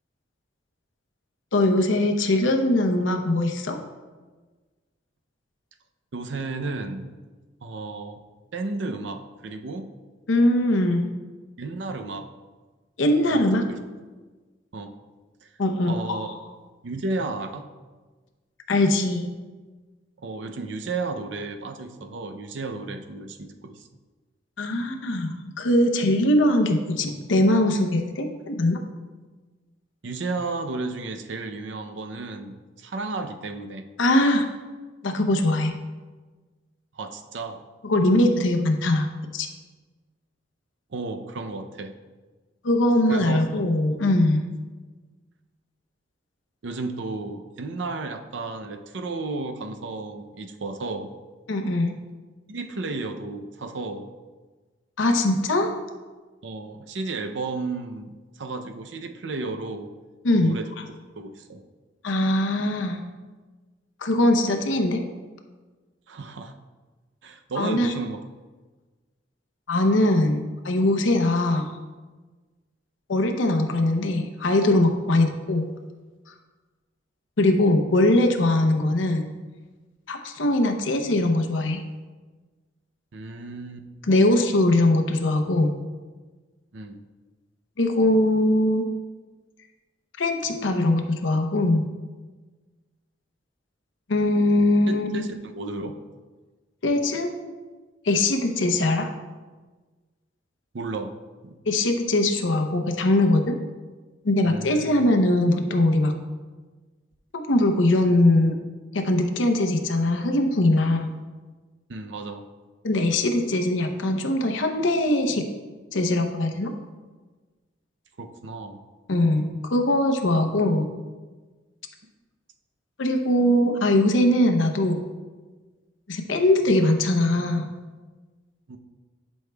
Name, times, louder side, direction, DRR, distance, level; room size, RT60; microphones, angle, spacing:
voice 1, 1.5-3.8 10.3-11.1 13.0-13.7 15.6-16.2 18.7-19.3 24.6-28.8 34.0-34.5 35.0-35.7 37.8-39.1 39.3-39.5 42.6-44.4 51.5-52.0 55.0-55.7 60.2-60.6 62.0-63.0 64.0-65.0 67.6-67.9 69.7-70.4 70.6-71.7 73.1-75.7 77.4-79.3 80.1-81.8 84.1-85.8 87.8-88.9 90.2-91.9 94.1-95.2 96.8-97.3 98.0-99.1 101.7-103.6 104.2-106.1 107.3-108.5 108.9-111.1 112.8-115.4 115.9-116.7 119.1-120.9 123.0-125.0 126.1-127.7, left 1 dB, 80° left, 5 dB, 0.7 m, -21 dB
voice 2, 6.1-7.2 7.6-8.2 8.5-9.9 11.6-12.3 13.3-13.8 14.7-14.9 15.4-15.5 15.9-16.3 16.8-17.7 20.2-23.9 30.0-33.9 36.9-37.6 40.9-41.9 43.1-43.4 46.6-51.1 52.5-54.1 56.4-59.9 60.4-60.7 61.2-61.6 66.1-66.6 67.2-68.2 83.1-83.8 86.7-87.0 94.6-96.0 100.7-101.2 101.4-101.6 104.4-105.1 111.9-112.5 118.2-118.8 128.7-128.8, right 3 dB, 70° right, 6 dB, 0.5 m, -33 dB
11.0 x 5.4 x 2.3 m, 1.3 s
head